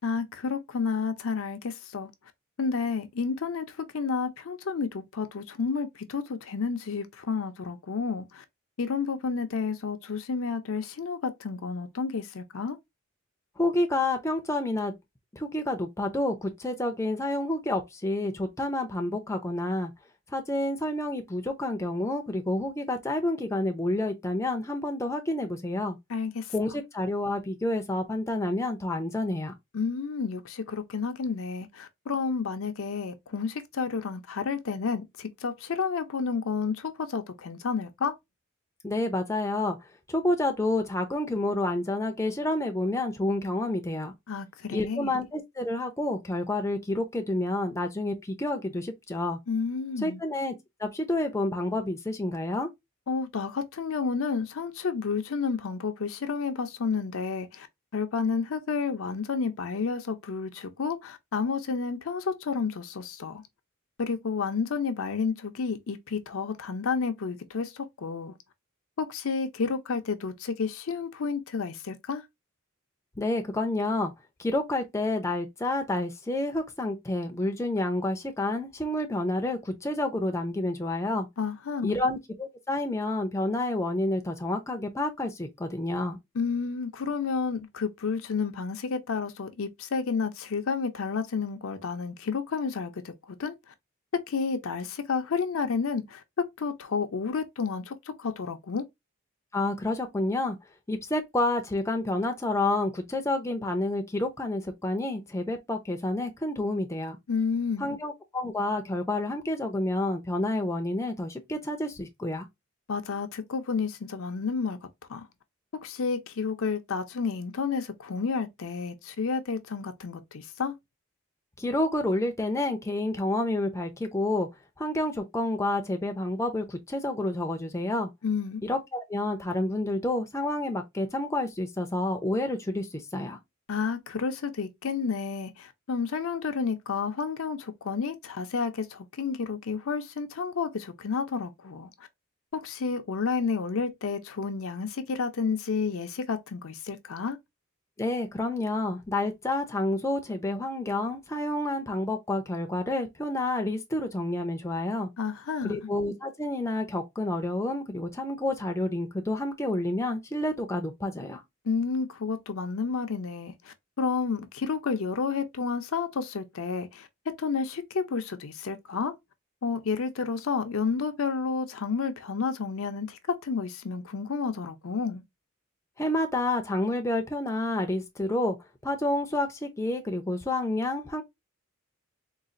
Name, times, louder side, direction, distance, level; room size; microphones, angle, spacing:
voice 1, 0.0-2.1 2.6-8.4 8.8-12.8 26.1-26.5 29.7-38.2 44.3-45.1 49.5-50.2 53.1-57.7 57.9-63.4 64.0-68.3 69.0-72.3 81.4-82.0 86.3-93.5 94.3-96.2 96.6-98.8 107.3-107.9 112.9-114.8 115.1-115.3 115.8-120.7 128.2-128.6 133.7-141.9 142.5-147.4 155.2-155.8 161.6-167.1 167.4-169.1 169.6-175.2, left 5 dB, 65° left, 0.5 m, -30 dB
voice 2, 13.6-14.9 15.3-19.9 20.3-26.0 26.5-29.5 38.8-39.8 40.1-44.1 44.7-49.4 50.0-50.5 50.8-52.7 73.2-74.1 74.4-81.3 81.8-86.2 99.5-100.6 100.9-107.2 107.8-112.5 121.6-124.5 124.8-128.1 128.6-133.4 148.0-155.1 155.6-161.4 176.0-178.5 178.8-181.2, left 1 dB, 15° left, 0.5 m, -29 dB
3.9 x 2.4 x 2.4 m
head